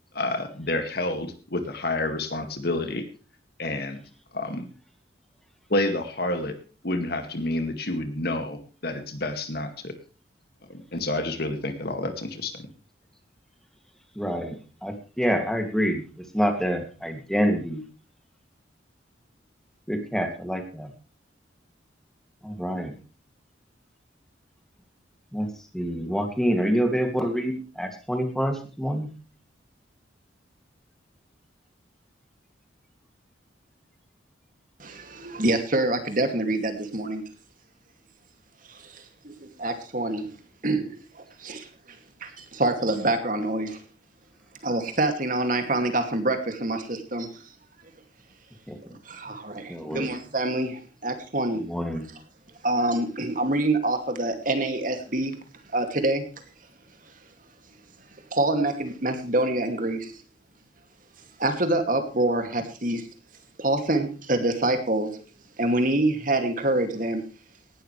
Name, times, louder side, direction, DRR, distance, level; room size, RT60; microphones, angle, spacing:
voice 1, 0.1-3.0 3.6-4.0 4.3-4.7 5.7-6.6 6.8-10.0 10.7-12.7, left 2 dB, 55° left, 7 dB, 2.2 m, -29 dB
voice 2, 14.2-16.0 16.3-17.8 19.9-20.9 22.4-23.0 25.3-25.5 25.7-29.1 48.7-48.8 49.7-50.1 51.6-52.1, equal, ahead, 5 dB, 2.5 m, -27 dB
voice 3, 34.8-37.2 38.7-40.3 40.6-41.7 42.2-43.8 44.6-47.3 49.1-51.6 52.6-55.3 55.7-56.2 58.3-60.1 61.4-63.0 63.6-65.1 65.6-67.2, right 2 dB, 45° right, 6 dB, 2.5 m, -26 dB
18.5 x 12.5 x 3.3 m, 0.37 s
head